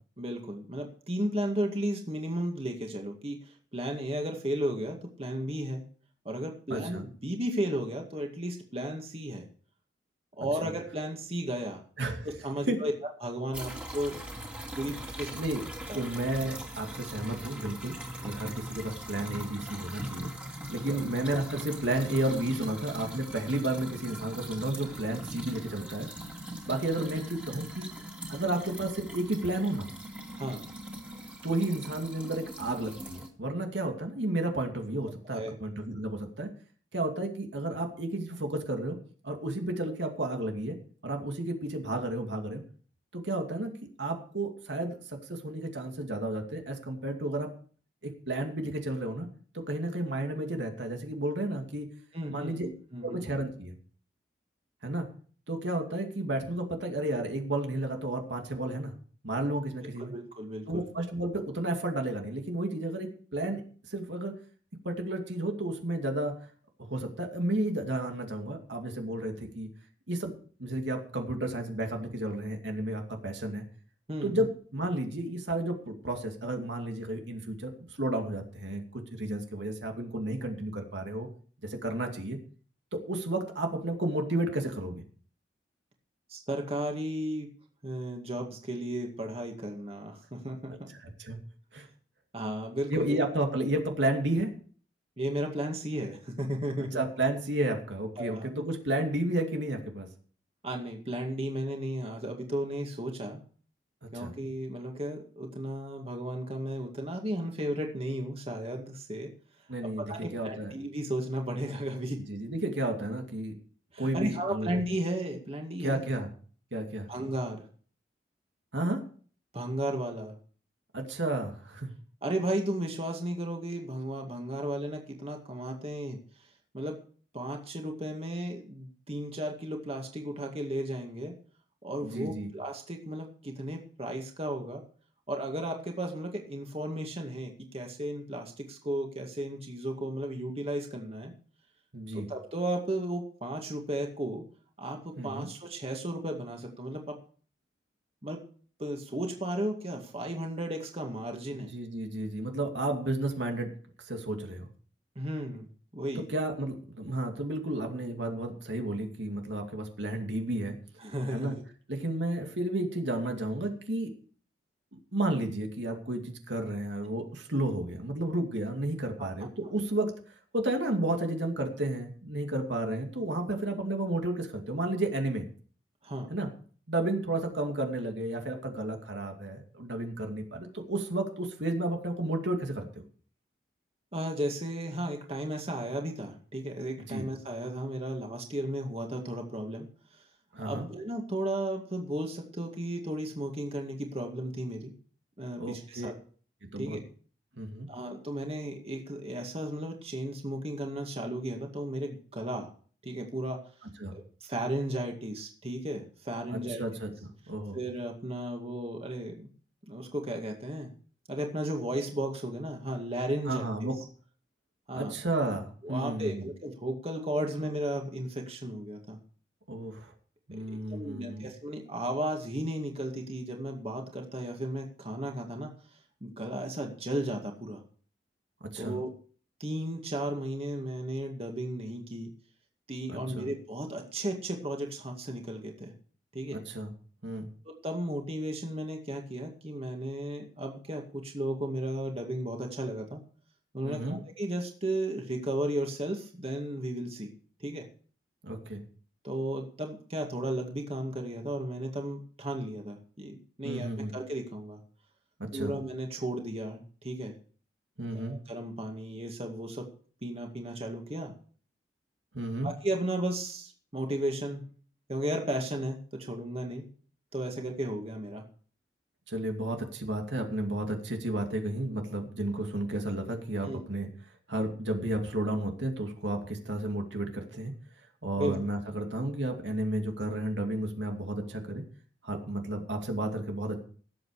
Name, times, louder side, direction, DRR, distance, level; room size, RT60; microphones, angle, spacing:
voice 1, 0.2-5.8 6.3-9.5 10.4-11.8 12.4-12.9 13.2-14.2 14.8-15.3 15.9-16.1 20.9-21.0 30.3-30.7 35.3-35.5 52.1-53.2 60.0-60.8 74.1-74.5 86.3-87.5 87.8-90.9 92.3-93.2 95.2-96.9 98.2-98.5 100.6-103.4 104.1-109.3 110.1-112.2 113.9-116.0 117.1-117.6 119.5-120.3 122.2-126.2 126.7-127.0 127.3-131.3 131.8-134.8 135.3-141.3 142.1-144.4 144.8-147.0 148.2-148.4 148.8-151.7 155.2-156.3 161.0-161.6 169.2-169.5 176.0-176.3 184.1-190.2 190.6-194.9 195.4-196.1 196.8-197.0 197.9-202.7 203.0-203.6 204.1-206.8 207.7-209.5 209.9-210.9 211.3-213.7 214.9-215.1 215.8-219.2 220.5-225.7 226.2-227.8 228.8-229.1 229.6-232.3 232.9-235.9 236.3-236.6 237.8-243.2 243.7-247.3 247.6-247.8 249.2-254.8 255.5-257.3 258.1-259.8 260.2-261.3 262.6-264.6 265.1-266.8 267.3-268.4 273.6-273.8 278.4-278.6, right 1 dB, 35° right, 2 dB, 2.1 m, -34 dB
voice 2, 6.7-7.0 10.6-10.7 12.0-12.3 12.7-12.8 15.3-15.6 15.9-18.0 18.2-20.3 20.7-26.1 26.7-27.9 28.3-29.9 31.4-36.5 36.9-39.0 39.2-40.8 41.0-42.6 43.1-43.7 44.0-47.5 48.0-49.3 49.5-51.9 52.3-52.7 53.0-53.8 54.8-55.1 55.5-58.9 59.2-60.1 60.7-63.6 63.9-64.4 64.8-66.4 66.9-69.7 70.1-70.3 70.6-73.6 74.2-77.7 78.0-81.3 81.6-82.4 82.9-85.0 91.0-91.4 91.7-91.9 92.9-94.5 96.8-100.1 104.1-104.3 109.7-110.7 112.3-113.5 114.0-114.7 115.8-116.3 116.7-117.1 118.7-119.0 120.9-121.9 132.0-132.5 141.9-142.3 145.2-145.5 151.7-153.7 154.0-154.7 156.3-160.8 161.3-161.5 161.9-164.1 164.9-170.1 170.5-175.5 176.3-176.5 176.9-183.0 187.1-187.3 190.5-190.9 195.6-196.1 196.7-197.0 197.6-197.9 204.0-204.2 206.5-207.8 213.5-214.0 214.9-216.5 219.7-220.1 220.5-221.5 228.7-229.0 233.1-233.5 236.5-236.9 237.2-237.5 243.8-244.2 248.4-248.8 253.6-254.1 255.4-255.7 258.0-258.4 262.3-262.7 269.3-274.1 274.5-277.7 278.2-281.8 282.2-283.8, right 1 dB, 85° right, 3 dB, 2.5 m, -32 dB
sound 1, 13.5-33.3, right 1 dB, 10° right, 2.5 m, -41 dB
17.5 x 8.0 x 4.9 m, 0.43 s
head